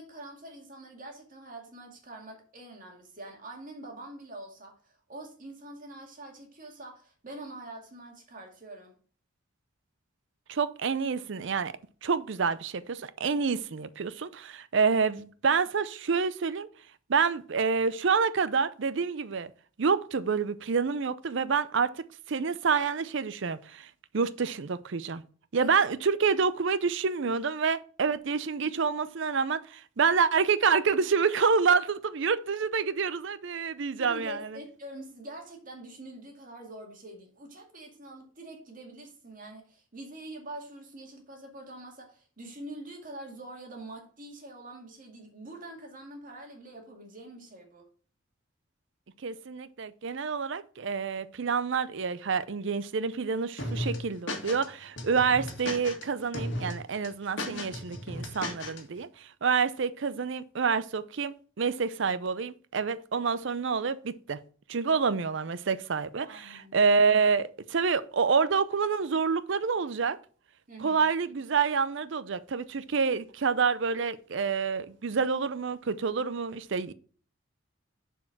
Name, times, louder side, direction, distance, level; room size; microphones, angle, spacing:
voice 1, 0.0-9.0 25.6-25.8 34.0-47.9 57.4-57.7 64.9-65.0 66.3-66.9 70.7-71.0, right 1 dB, 40° right, 2.2 m, -45 dB
voice 2, 10.5-11.7 12.0-16.7 17.1-19.5 19.8-25.2 25.5-34.4 49.2-64.4 64.7-70.2 70.8-76.9, right 5 dB, 60° right, 0.5 m, -28 dB
sound 1, 53.6-54.7 55.0-56.0 56.3-56.7 57.0-58.8, left 1 dB, 60° left, 1.8 m, -35 dB
7.4 x 4.7 x 5.9 m
head